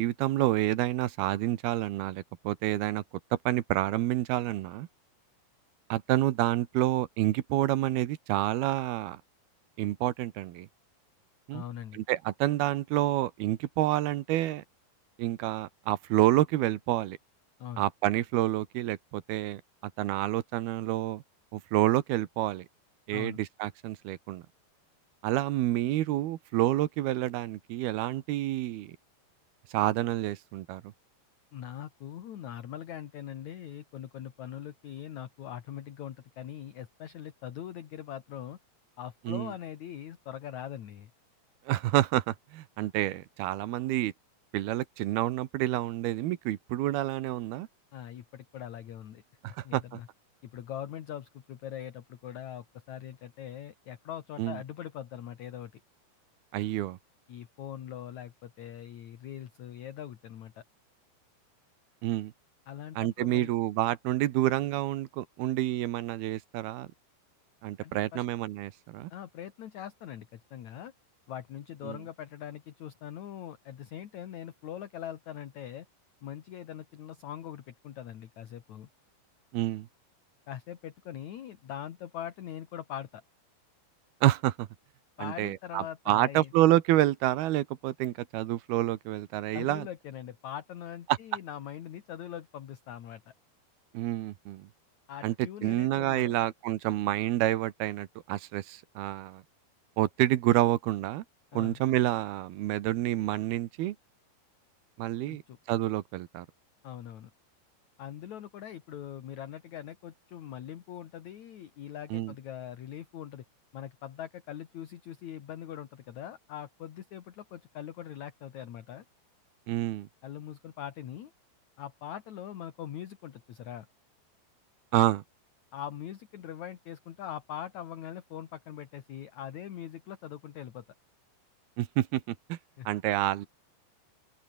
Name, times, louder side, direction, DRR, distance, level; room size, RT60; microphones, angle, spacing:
voice 1, 0.0-3.0 3.3-4.9 5.9-9.2 9.8-10.7 11.5-11.6 11.9-14.6 15.2-17.2 17.8-21.2 21.5-22.7 23.1-24.4 25.2-29.0 29.7-30.8 39.3-39.5 41.7-44.1 44.5-47.7 49.4-49.8 54.4-54.6 56.5-57.0 62.0-62.3 63.0-66.9 67.6-69.1 71.8-72.0 79.5-79.9 84.2-84.7 85.2-89.9 91.1-91.2 93.9-94.7 95.2-95.3 95.6-99.4 100.0-101.2 101.5-104.0 105.0-105.4 105.7-106.5 112.1-112.3 119.7-120.1 124.9-125.2 131.8-132.6 132.9-133.5, right 15 dB, 70° right, 2.9 m, -28 dB
voice 2, 11.5-12.0 17.6-17.9 23.1-23.4 31.5-38.6 39.0-41.1 47.9-49.2 49.6-50.1 50.4-55.8 57.3-60.6 62.7-63.5 67.8-68.2 69.1-70.9 71.3-75.9 76.2-78.9 80.5-83.2 85.2-86.5 89.5-93.3 95.1-96.3 101.5-101.8 105.3-105.6 106.8-107.3 108.0-113.4 113.7-119.0 120.2-121.3 121.8-123.9 125.7-130.8 132.8-132.9, left 10 dB, 55° left, 2.3 m, -42 dB
open air
omnidirectional pair, 4.8 m